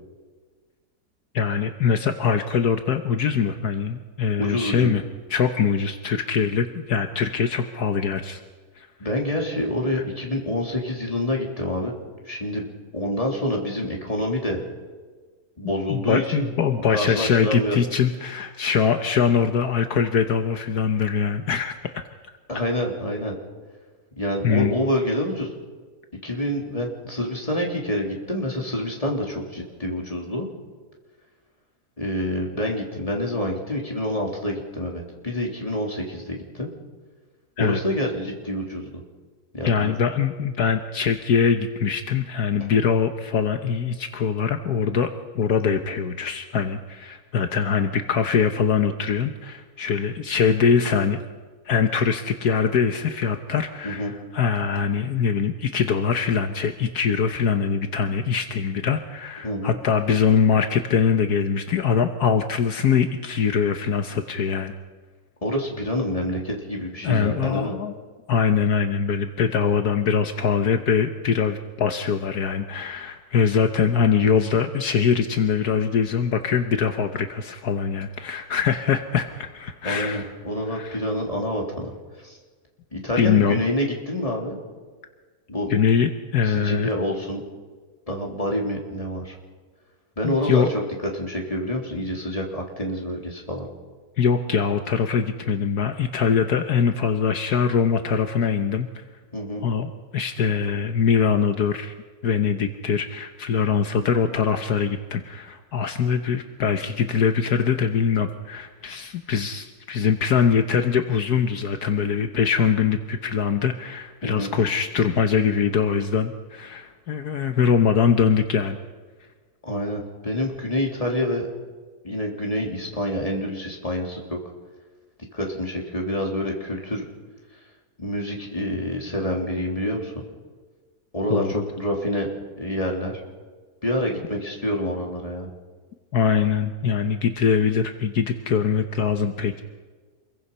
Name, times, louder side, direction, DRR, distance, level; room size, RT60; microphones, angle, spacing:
voice 1, 1.3-5.0 5.3-8.4 8.8-8.9 9.9-10.0 15.9-22.0 24.4-24.7 37.6-37.8 39.6-51.2 51.6-64.7 67.0-67.9 68.3-80.3 80.7-81.0 83.2-83.6 85.7-86.9 90.2-90.7 94.2-99.0 99.6-101.9 102.2-118.8 131.3-131.6 136.1-139.6, left 6 dB, 70° left, 7 dB, 1.5 m, -23 dB
voice 2, 4.4-4.9 9.0-11.9 12.3-12.6 12.9-14.6 15.6-16.5 16.9-17.8 22.5-23.4 24.2-25.5 26.2-30.5 32.0-36.7 37.6-39.0 39.5-39.9 42.6-42.8 53.8-54.1 59.4-59.8 65.4-67.8 79.8-81.9 82.2-82.4 82.9-84.6 85.5-85.7 86.4-87.4 88.1-89.4 90.2-90.8 91.1-93.7 99.3-99.6 114.2-114.5 119.6-121.5 122.0-124.4 125.3-127.0 128.0-130.2 131.1-132.3 132.6-133.2 133.8-135.5, left 1 dB, 20° left, 0 dB, 3.6 m, -27 dB
27.5 x 22.0 x 5.6 m, 1.4 s
omnidirectional pair, 1.7 m